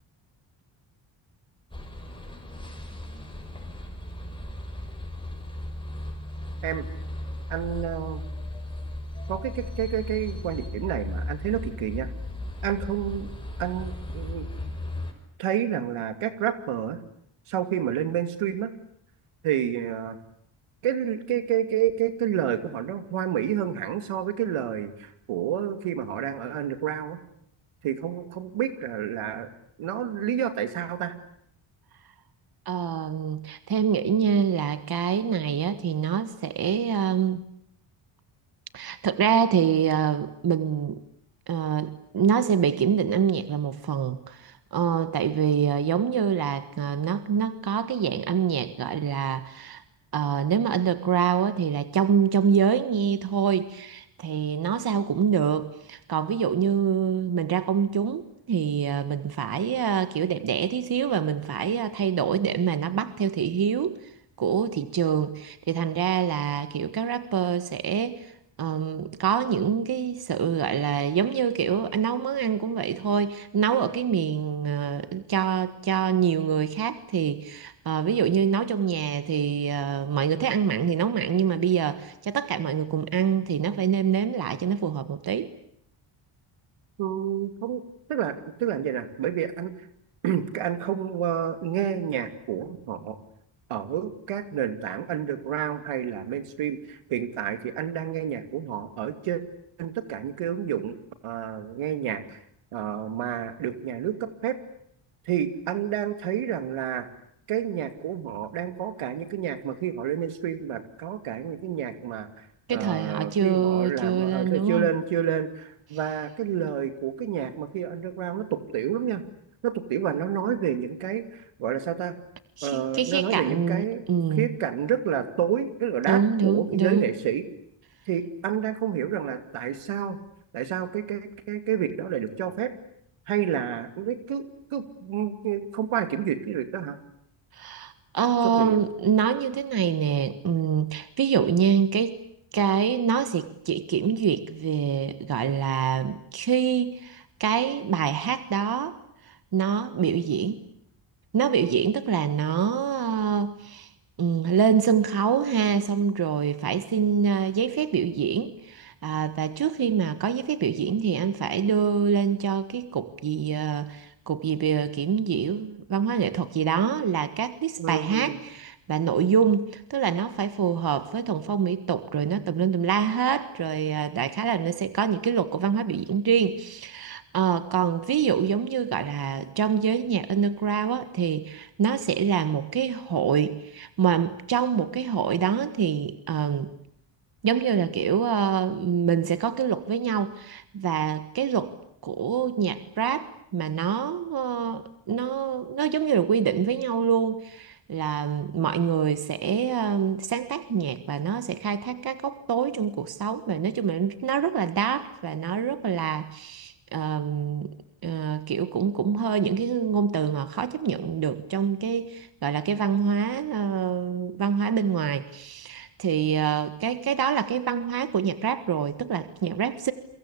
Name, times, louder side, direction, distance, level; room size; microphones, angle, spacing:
sound 1, 1.7-15.1, left 1 dB, 10° left, 6.1 m, -36 dB
voice 1, 7.5-8.2 9.3-12.1 12.6-13.3 13.6-14.5 15.4-17.0 17.5-18.7 19.4-20.2 20.8-27.2 27.8-29.5 29.8-31.2 87.0-87.8 88.1-89.7 90.2-93.2 93.7-99.4 99.8-101.0 101.2-102.4 102.7-104.6 105.3-107.1 107.5-119.2 119.6-122.1 122.6-124.0 124.4-127.5 128.1-130.2 130.5-132.7 133.3-137.0 138.4-138.8 167.8-168.4, right 10 dB, 80° right, 2.9 m, -29 dB
voice 2, 32.6-37.4 38.7-41.0 41.5-49.8 50.1-64.1 64.4-68.3 68.6-85.5 112.7-114.9 122.6-124.5 126.1-127.1 137.5-142.2 142.5-149.0 149.2-150.6 151.3-153.9 154.2-186.7 187.4-191.7 192.0-207.7 208.0-219.9, right 8 dB, 45° right, 1.7 m, -25 dB
29.0 x 24.0 x 8.5 m
cardioid pair, 110°, 50 cm